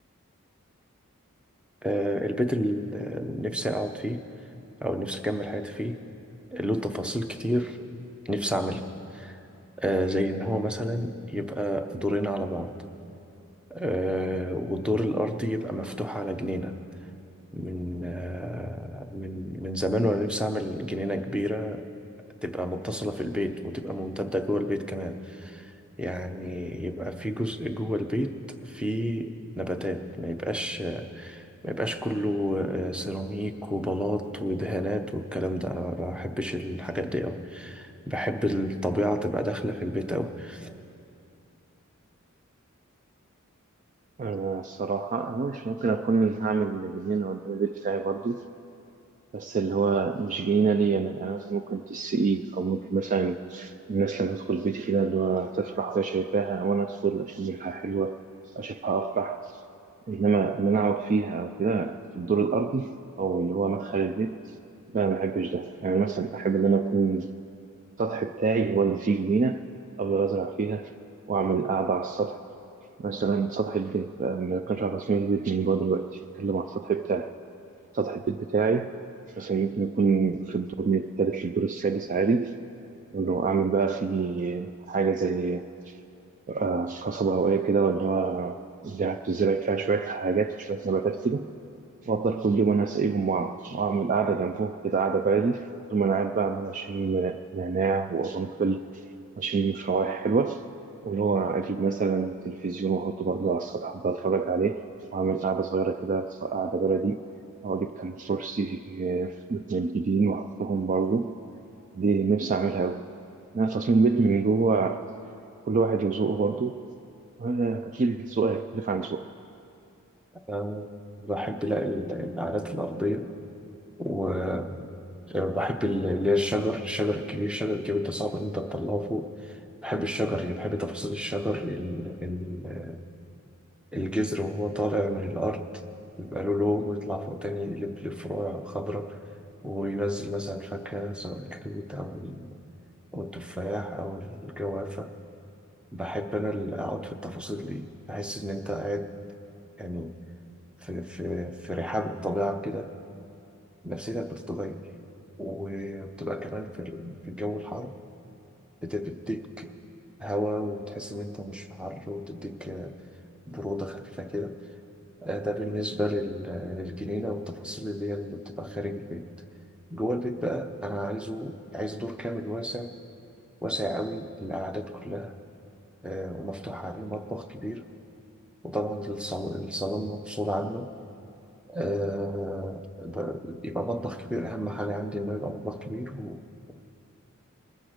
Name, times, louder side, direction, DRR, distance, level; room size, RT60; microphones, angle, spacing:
voice 1, 1.8-4.2 4.8-6.0 6.5-7.8 8.2-8.8 9.1-9.4 9.8-12.7 13.7-16.7 17.5-21.8 22.4-28.4 28.6-40.7 120.5-120.9 121.2-123.3 124.0-124.8 125.3-133.0 133.9-135.6 136.2-139.2 139.6-142.6 143.1-145.1 145.9-149.1 149.8-150.1 150.8-152.9 153.8-154.8 155.4-157.9 158.8-159.7 160.2-162.9 163.5-164.6 165.2-169.3 169.9-172.9 173.6-175.3 176.0-177.8 178.6-180.9 181.7-186.4, equal, 5° right, 7 dB, 0.7 m, -31 dB
voice 2, 44.2-48.4 49.3-58.2 58.6-59.5 60.1-64.4 64.9-67.3 68.0-69.6 70.0-70.9 71.3-72.4 73.0-77.3 77.9-79.0 79.4-82.6 83.1-85.7 86.5-88.6 88.8-91.5 92.0-98.8 99.4-100.6 101.0-104.8 105.1-107.2 107.6-111.3 112.0-113.0 113.5-115.0 115.7-116.8 117.4-119.3, right 5 dB, 35° right, 9 dB, 0.3 m, -26 dB
20.5 x 14.0 x 5.0 m, 2.7 s
head